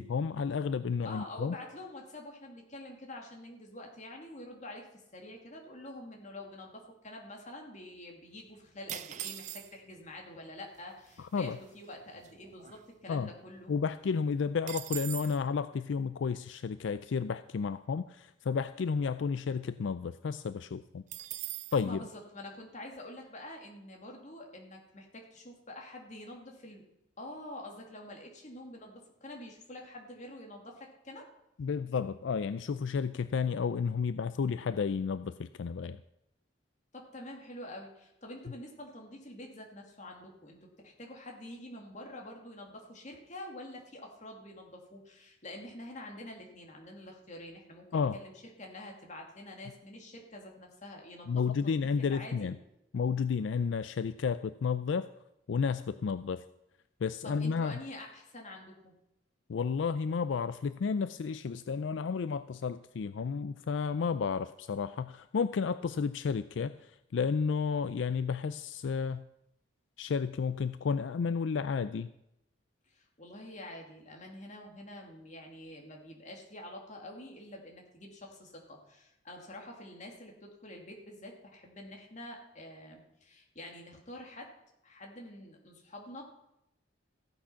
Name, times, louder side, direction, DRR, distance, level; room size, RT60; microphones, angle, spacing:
voice 1, 0.0-1.6 11.2-11.6 13.1-13.3 13.7-21.0 21.7-22.0 31.6-36.0 47.9-48.2 51.3-52.6 52.9-55.1 55.5-56.4 57.0-57.8 59.5-69.2 70.0-72.1, left 5 dB, 75° left, 13 dB, 0.4 m, -32 dB
voice 2, 1.0-13.7 21.8-26.8 27.2-31.3 36.9-40.6 40.8-52.5 57.2-58.9 72.9-84.5 84.8-86.2, left 1 dB, 40° left, 1 dB, 2.6 m, -47 dB
sound 1, 8.9-10.0 10.8-10.9 11.1-11.4 11.8-13.3 13.6-13.7 14.0-15.4 21.1-21.8, right 13 dB, 40° right, 0.3 m, -41 dB
15.0 x 8.7 x 5.7 m, 0.83 s
head